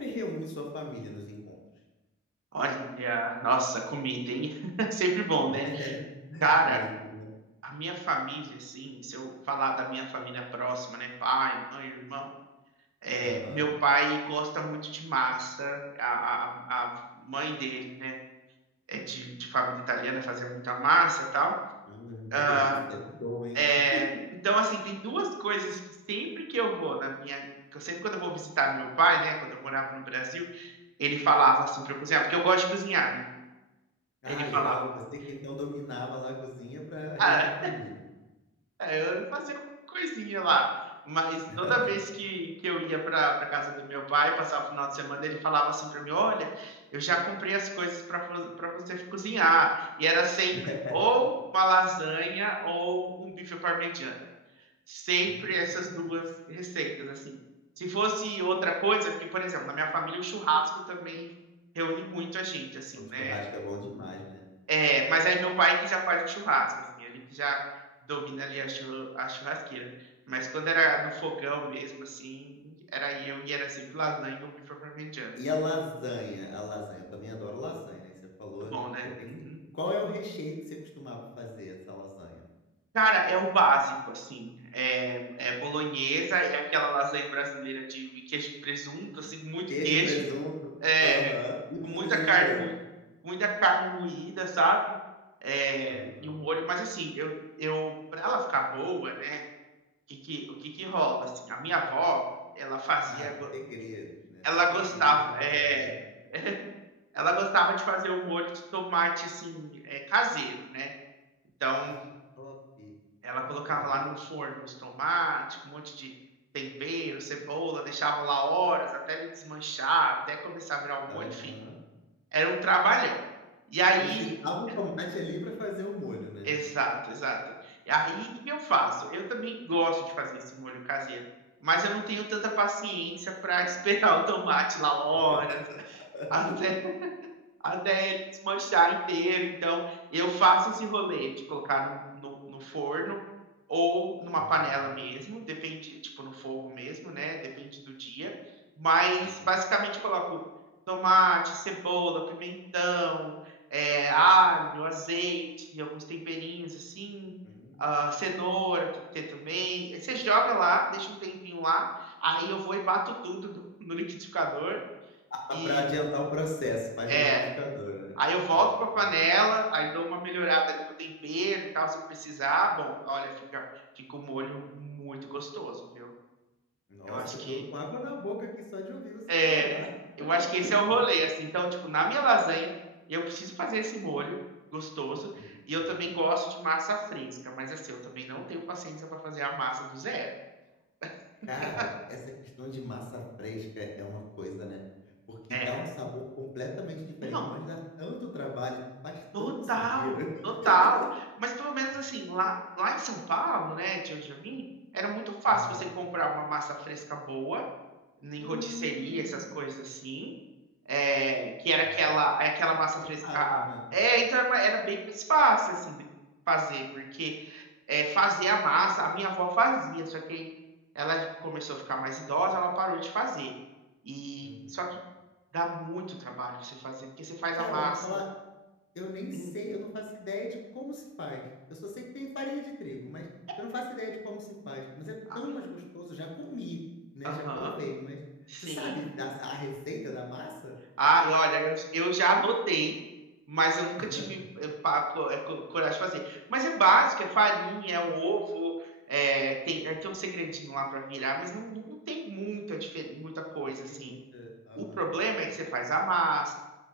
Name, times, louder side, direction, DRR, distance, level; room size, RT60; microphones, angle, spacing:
voice 1, 0.0-1.6 5.6-6.0 6.3-7.3 13.2-13.7 21.9-23.6 23.9-24.2 34.2-34.9 35.3-38.0 41.6-41.9 50.5-51.0 55.2-55.6 63.0-64.4 75.3-78.1 78.4-78.7 79.0-79.3 79.7-82.4 89.7-90.7 91.0-92.7 95.9-96.4 103.1-103.3 103.5-104.4 104.9-105.9 111.9-112.0 112.4-112.9 113.3-113.6 121.1-121.8 124.0-124.1 124.4-126.5 135.3-135.4 136.0-136.5 144.4-144.5 149.2-149.3 157.4-157.8 165.5-167.3 167.6-168.2 168.5-168.6 176.9-179.9 180.2-180.7 185.4-185.7 191.5-194.8 195.3-200.7 201.0-201.1 205.5-205.9 208.4-209.5 211.6-212.1 213.2-213.8 224.4-224.9 227.5-228.3 228.9-231.4 231.7-233.3 233.6-236.8 237.1-238.2 238.6-240.8 244.0-244.3 253.6-255.0, left 2 dB, 55° left, 1 dB, 0.5 m, -37 dB
voice 2, 2.5-5.9 6.4-6.8 7.6-12.3 13.0-16.9 17.2-18.1 18.9-21.5 22.3-22.8 23.5-24.1 24.4-25.8 26.1-27.5 27.7-30.7 31.0-33.2 34.3-34.9 37.2-37.5 38.8-39.5 39.9-40.7 41.1-50.6 50.9-54.2 54.9-57.3 57.8-61.3 61.8-63.4 64.7-66.7 67.0-67.6 68.1-69.9 70.3-75.3 78.7-79.6 82.9-90.2 90.8-91.3 91.8-92.7 93.2-95.0 95.4-97.3 97.6-99.4 100.1-102.2 102.6-103.5 104.4-105.9 106.3-106.6 107.1-110.9 111.6-112.0 113.2-116.1 116.5-121.5 122.3-123.2 123.7-124.3 126.4-131.2 131.6-135.6 136.3-136.7 137.0-137.1 137.6-138.2 138.4-143.2 143.7-147.7 148.0-148.3 148.8-150.4 150.9-153.3 153.7-157.3 157.8-158.9 159.1-164.8 165.5-165.8 167.1-167.5 168.2-173.6 174.1-176.1 177.1-177.6 179.3-179.9 180.2-182.7 183.1-184.4 184.7-190.3 191.0-191.1 191.8-191.9 195.5-195.7 197.2-197.6 199.3-200.2 200.4-201.0 201.4-204.6 204.9-207.6 208.2-210.3 210.9-213.6 213.9-216.0 216.5-220.5 221.0-223.5 224.0-224.9 225.5-227.9 229.3-229.5 235.3-235.4 237.2-237.7 238.5-239.0 241.0-243.0 243.5-248.7 249.1-254.1 254.8-256.5, right 3 dB, 80° right, 4 dB, 0.5 m, -28 dB
4.6 x 2.2 x 2.4 m, 1.0 s
head